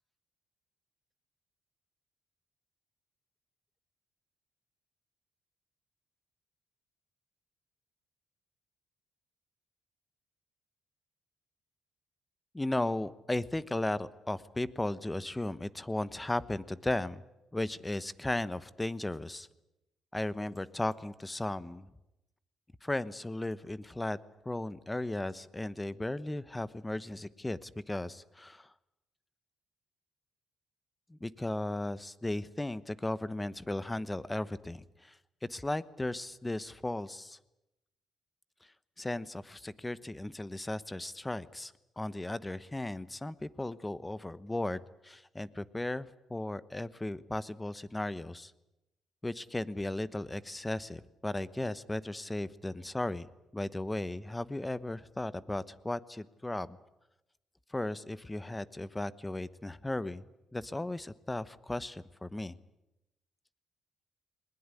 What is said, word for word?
You know, I think a lot of people do assume it won't happen to them, which is kind of dangerous. I remember talking to some friends who live in flood prone areas and they barely have emergency kits because because they think the government will handle everything. It's like there's this false sense of security until disaster strikes. On the other hand, some people go overboard and prepare for every possible scenarios, which can be a little excessive, but I guess better safe than sorry. By the way, have you ever thought about what you'd grab first if you had to evacuate in a hurry? That's always a tough question for me.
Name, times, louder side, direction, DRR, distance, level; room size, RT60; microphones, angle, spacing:
voice 1, 12.5-17.2 17.5-19.5 20.1-21.9 22.8-24.2 24.4-28.7 31.1-35.2 35.5-37.4 39.0-48.5 49.2-53.3 53.5-56.8 57.7-60.2 60.5-62.6, left 1 dB, 15° left, 16 dB, 1.0 m, -36 dB
21.0 x 20.5 x 9.8 m, 0.91 s
cardioid pair, 90°, 0 cm